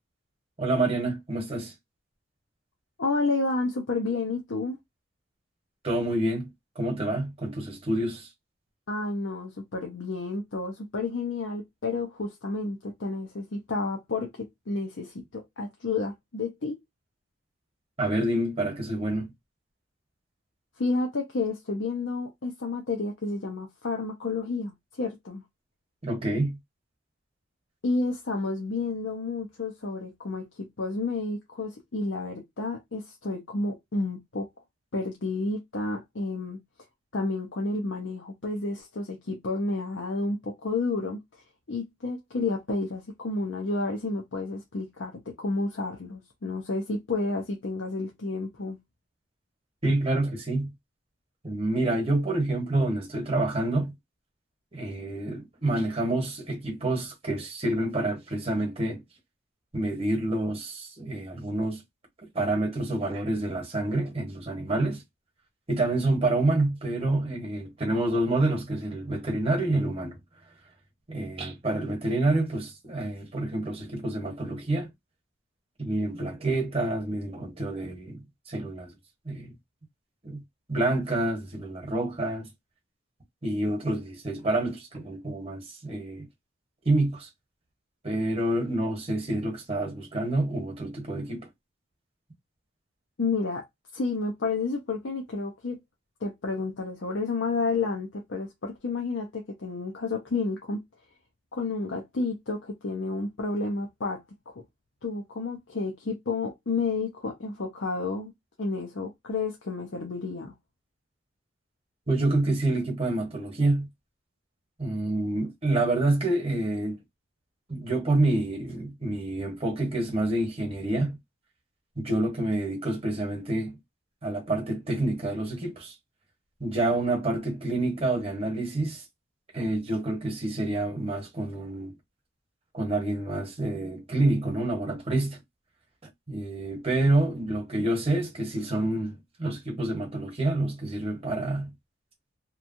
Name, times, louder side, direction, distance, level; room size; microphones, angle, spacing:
voice 1, 0.6-1.7 5.8-6.5 6.8-8.3 18.0-19.3 26.0-26.6 49.8-50.7 51.4-53.9 54.7-59.0 59.7-61.8 62.3-65.0 65.7-70.2 71.1-74.9 75.8-78.9 79.2-79.5 80.2-80.4 80.7-82.5 83.4-86.3 86.8-87.3 88.0-91.5 112.1-113.9 114.8-117.0 117.7-121.2 122.0-123.7 124.2-125.9 126.6-129.0 129.5-131.9 132.7-135.4 136.3-139.1 139.4-141.7, right 2 dB, 30° right, 1.2 m, -28 dB
voice 2, 3.0-4.8 8.9-16.7 20.8-25.4 27.8-34.5 34.9-36.6 37.1-41.2 41.7-48.8 93.2-93.7 93.9-95.8 96.2-100.8 101.5-104.2 104.5-104.6 105.0-108.3 108.6-110.5, left 3 dB, 65° left, 0.6 m, -30 dB
3.0 x 2.3 x 2.5 m
head